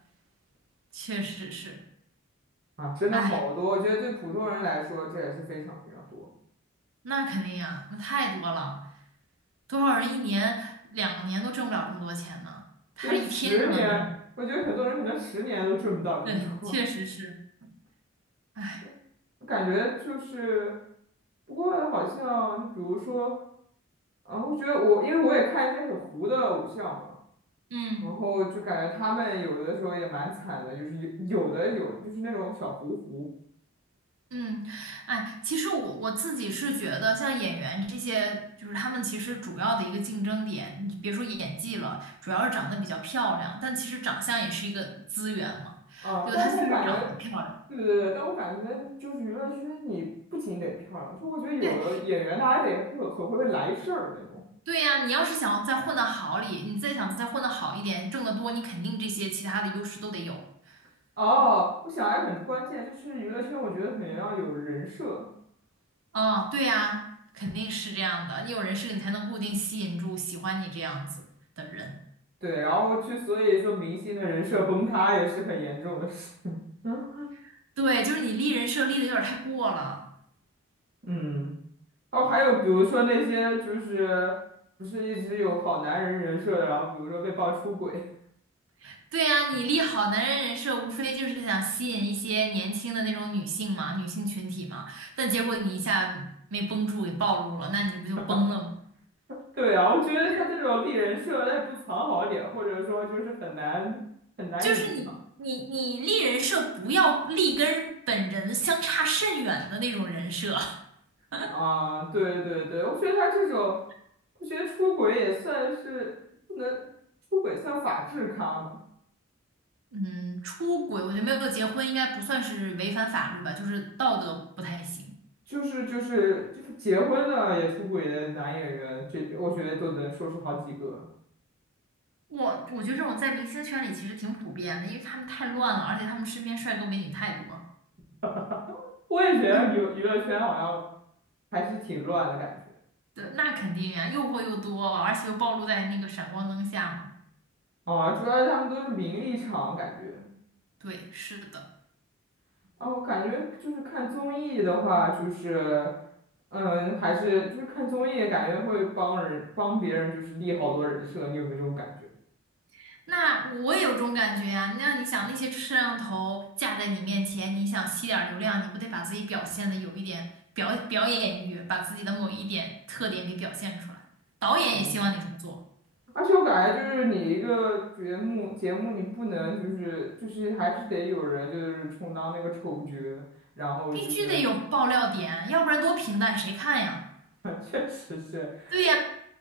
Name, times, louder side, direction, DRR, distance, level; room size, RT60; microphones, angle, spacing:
voice 1, 0.9-1.8 3.1-3.4 7.0-8.8 9.7-12.6 13.0-14.1 16.2-17.3 18.6-18.8 27.7-28.1 34.3-47.5 51.6-51.8 54.7-60.4 66.1-67.0 67.3-71.2 71.6-71.9 77.4-80.1 88.8-98.7 100.2-100.5 104.6-105.1 105.4-110.8 111.3-111.5 119.9-125.1 132.3-137.6 139.5-139.8 143.2-147.1 150.8-151.6 162.8-170.3 170.6-174.0 174.4-175.6 183.9-187.0 188.7-189.0, right 3 dB, 85° right, 3 dB, 0.6 m, -29 dB
voice 2, 2.8-6.2 13.0-14.0 14.4-16.7 19.5-20.7 21.5-23.3 24.3-27.1 28.0-33.3 46.0-47.1 47.7-50.1 50.3-54.4 61.2-65.3 72.4-76.6 76.8-77.3 81.0-81.5 82.1-84.3 84.8-88.0 99.6-104.0 104.4-104.8 111.5-113.7 114.4-116.1 116.5-116.8 117.3-118.7 125.5-126.5 126.8-131.0 138.2-138.3 138.7-140.8 141.5-142.5 147.9-150.3 152.8-155.9 156.5-161.9 174.7-175.1 176.1-183.2 183.6-184.4 187.4-189.0, equal, 50° right, -5 dB, 0.7 m, -28 dB
3.6 x 2.5 x 3.1 m, 0.67 s
head